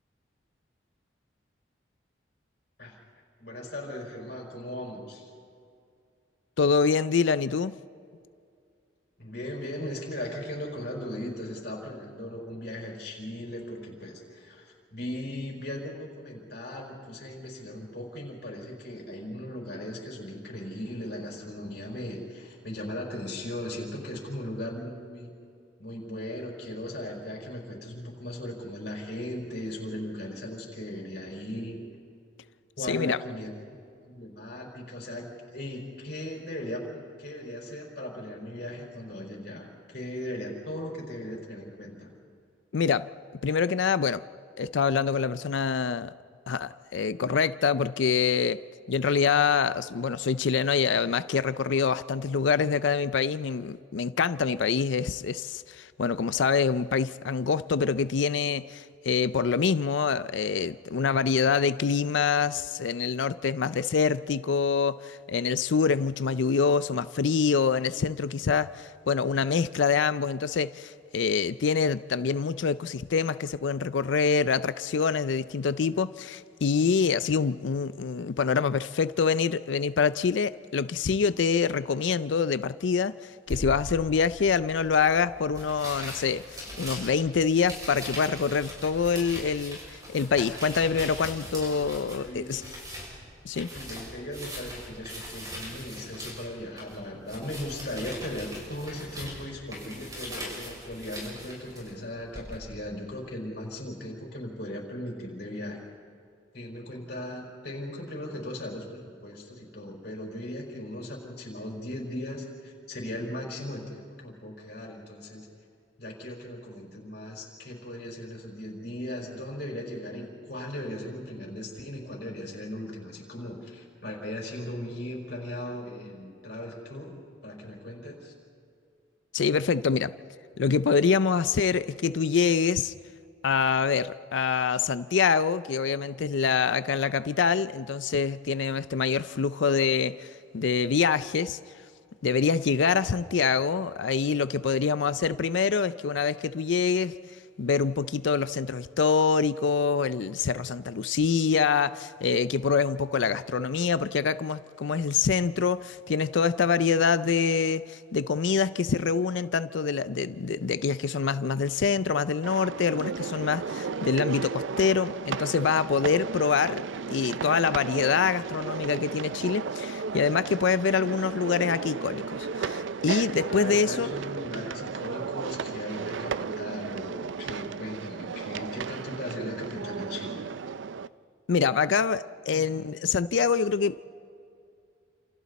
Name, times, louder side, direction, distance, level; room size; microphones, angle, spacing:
voice 1, 3.4-5.3 9.2-25.3 25.8-31.8 32.8-33.5 34.0-42.1 92.2-93.2 93.7-105.8 106.5-115.5 116.0-127.2 127.4-128.3 173.5-180.4 182.5-182.6, left 1 dB, 65° left, 5.2 m, -38 dB
voice 2, 6.6-7.7 32.9-33.2 42.7-43.1 43.4-44.2 44.6-46.1 46.5-48.6 48.9-92.6 93.4-93.7 129.3-130.1 130.6-132.9 133.4-141.6 142.2-147.1 147.6-166.8 167.1-174.1 181.5-184.0, left 6 dB, 90° left, 0.5 m, -25 dB
sound 1, 83.5-102.6, equal, 20° right, 6.5 m, -40 dB
sound 2, 162.4-181.1, right 5 dB, 90° right, 0.5 m, -34 dB
29.0 x 28.0 x 4.2 m
head